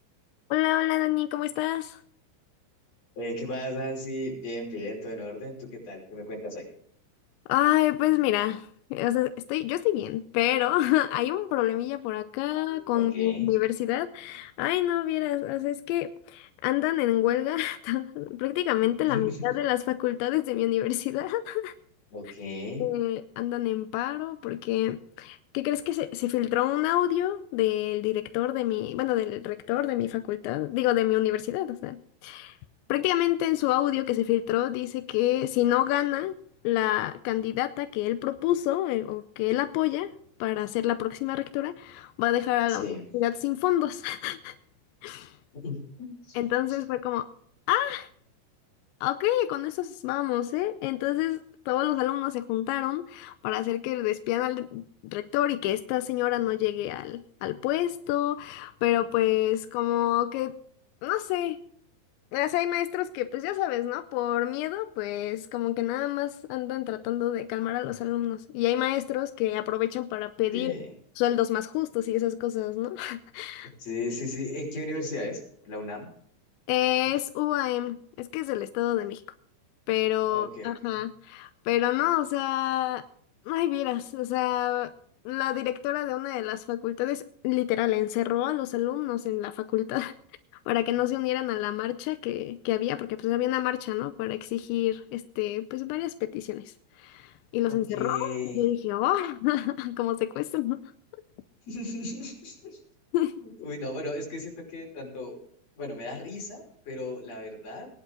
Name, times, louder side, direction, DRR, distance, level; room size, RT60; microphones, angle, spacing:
voice 1, 0.5-2.0 7.5-21.7 22.8-32.6 32.9-36.4 36.6-40.1 40.4-44.5 45.0-45.3 46.4-47.3 47.7-48.1 49.0-51.4 51.7-60.5 61.0-61.6 62.3-70.7 71.2-73.7 76.7-79.2 79.9-83.1 83.5-84.9 85.3-90.1 90.7-96.7 97.0-100.8 103.1-103.4, left 14 dB, 90° left, 10 dB, 3.0 m, -28 dB
voice 2, 3.2-6.7 12.9-13.6 19.1-19.5 22.1-22.9 42.7-43.0 45.5-46.4 46.7-46.8 70.5-70.9 73.8-76.1 80.3-81.0 97.7-98.7 101.7-102.8 103.4-105.4 105.8-107.9, left 2 dB, 35° left, -1 dB, 6.2 m, -36 dB
21.0 x 11.0 x 3.7 m, 0.63 s
omnidirectional pair, 5.1 m